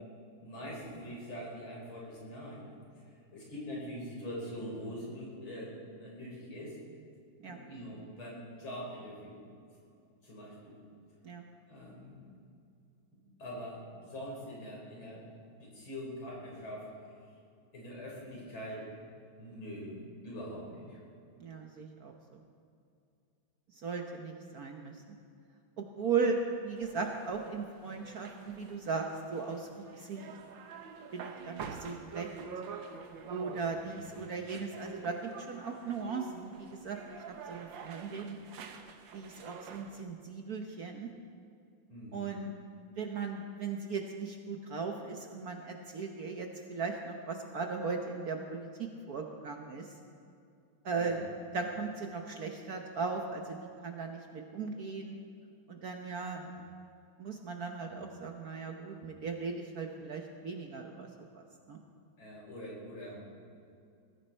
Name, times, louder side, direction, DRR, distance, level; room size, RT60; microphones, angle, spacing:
voice 1, 0.4-2.7 3.3-6.8 7.4-9.4 10.2-10.8 11.7-12.2 13.4-15.3 15.6-16.9 17.7-18.8 19.4-21.0 33.8-34.1 41.9-42.3 50.9-51.2 62.2-63.2, equal, 80° left, -4 dB, 5.6 m, -43 dB
voice 2, 21.4-22.4 23.7-25.2 25.8-29.7 30.0-30.2 31.1-32.3 33.3-37.0 37.3-38.4 39.1-41.1 42.1-42.5 43.0-49.9 50.8-51.2 51.5-55.2 55.7-56.5 57.2-61.8, right 4 dB, 55° right, 3 dB, 1.3 m, -37 dB
sound 1, 26.8-40.0, right 6 dB, 70° right, 1.7 m, -47 dB
20.5 x 14.5 x 4.4 m, 2.5 s
omnidirectional pair, 2.2 m